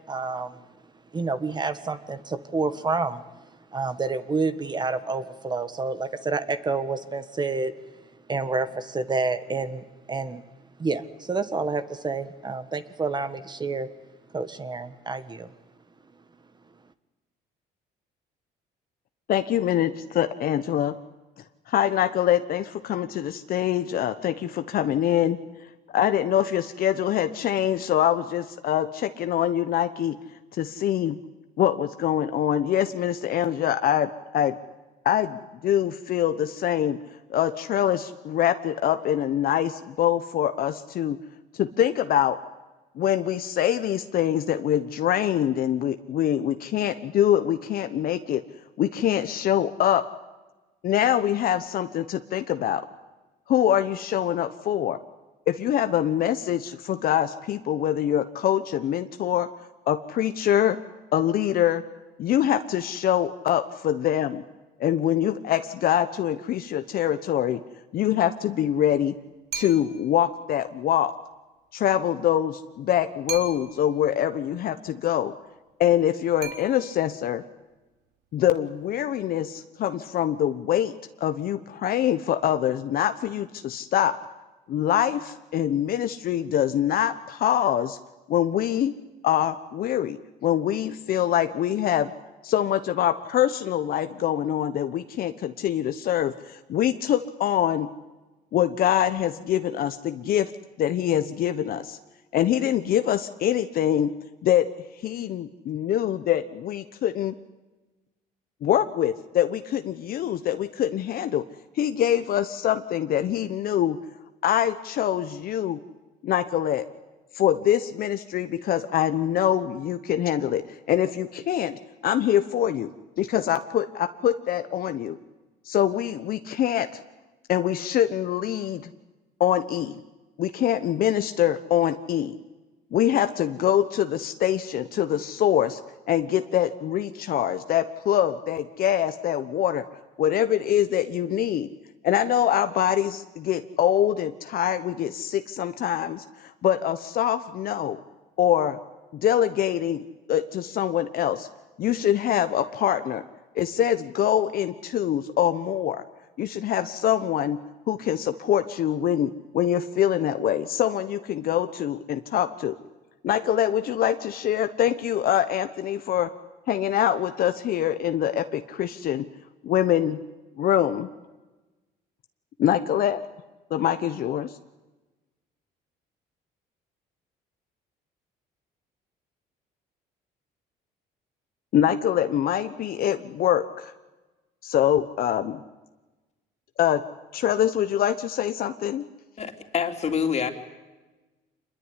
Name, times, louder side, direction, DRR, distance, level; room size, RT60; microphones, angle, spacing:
voice 1, 0.1-0.6 1.1-3.2 3.7-10.4 10.8-13.9 14.3-15.5, right 3 dB, 25° right, 11 dB, 1.4 m, -29 dB
voice 2, 19.3-21.0 21.7-25.4 25.9-30.2 30.6-31.2 31.6-34.5 35.0-37.0 37.3-41.2 41.5-42.4 43.0-48.4 48.8-50.0 50.8-52.8 53.5-55.0 55.5-59.5 59.9-60.8 61.1-61.8 62.2-64.4 64.8-67.6 67.9-69.2 69.5-71.1 71.7-75.3 75.8-77.4 78.3-80.9 81.2-84.2 84.7-88.0 88.3-88.9 89.2-92.1 92.4-97.9 98.5-100.5 100.8-102.0 102.3-104.1 104.4-104.7 105.0-107.3 108.6-111.4 111.8-114.0 114.4-115.8 116.2-116.8 117.3-122.9 123.2-125.2 125.7-127.0 127.5-128.9 129.4-130.0 130.4-132.3 132.9-135.8 136.1-139.8 140.2-141.7 142.0-148.0 148.4-148.8 149.1-151.5 151.8-153.2 153.5-156.0 156.4-157.6 157.9-162.7 163.2-166.3 166.7-169.3 169.6-170.2 170.6-171.1 172.6-173.2 173.7-174.5 181.7-183.9 184.6-185.6 186.8-187.0 187.3-189.1, left 11 dB, 60° left, 9 dB, 1.0 m, -24 dB
sound 1, 69.5-70.1 73.3-74.0 76.4-77.2, right 7 dB, 75° right, 4.1 m, -37 dB
voice 3, 189.4-190.5, left 7 dB, 40° left, 5 dB, 3.1 m, -26 dB
26.0 x 21.5 x 9.8 m, 1.2 s
cardioid pair, 110°, 17 cm